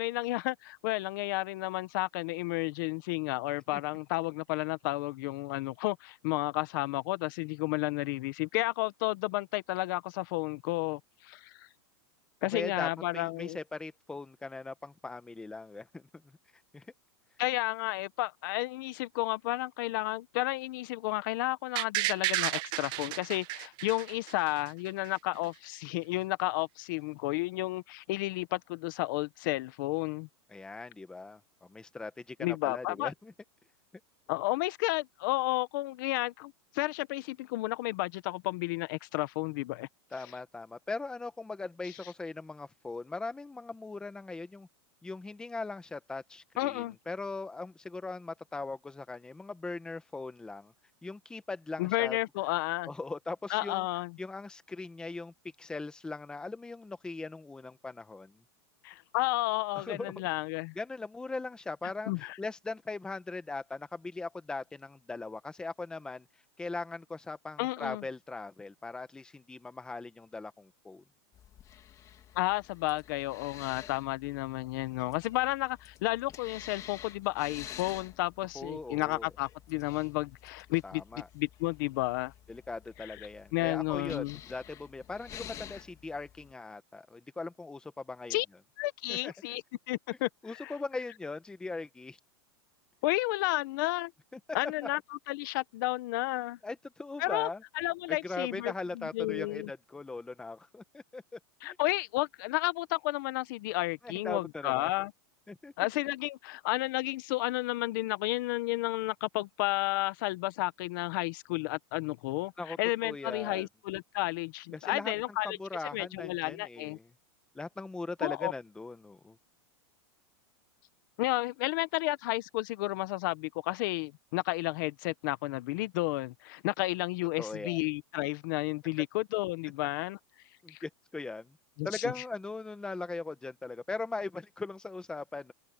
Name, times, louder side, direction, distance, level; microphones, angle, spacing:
voice 1, 0.0-11.7 12.4-13.6 17.4-30.3 32.4-33.1 34.3-39.9 46.6-47.0 51.8-52.9 53.5-54.1 58.8-60.7 62.1-62.4 67.6-68.0 72.3-81.0 81.3-82.3 83.0-83.2 83.5-84.4 88.3-88.5 88.8-90.7 93.0-94.1 94.5-95.0 95.3-96.6 97.2-97.5 97.7-99.7 101.6-105.1 105.8-115.6 115.9-117.0 118.2-118.5 121.2-130.2 130.7-130.8 131.8-132.0, left 20 dB, 45° left, 1.0 m, -32 dB
voice 2, 12.4-16.0 16.7-16.8 30.5-33.3 40.1-44.7 45.0-50.7 51.0-52.2 52.9-53.9 54.2-58.4 59.7-60.1 60.8-66.3 66.6-71.0 78.5-79.3 80.8-81.3 82.5-88.4 89.1-89.3 90.4-92.2 94.3-94.4 96.6-97.6 98.1-101.4 101.7-101.8 104.0-104.9 105.5-105.7 112.6-112.8 113.0-113.7 114.7-115.1 115.4-117.1 117.5-119.4 127.4-127.8 130.6-131.6 131.8-135.5, left 3 dB, 5° left, 1.1 m, -40 dB
sound 1, 21.8-24.7 25.0-25.1, right 17 dB, 30° right, 1.3 m, -32 dB
sound 2, 71.3-86.5, left 10 dB, 25° left, 3.3 m, -50 dB
supercardioid pair, 165°, 14 cm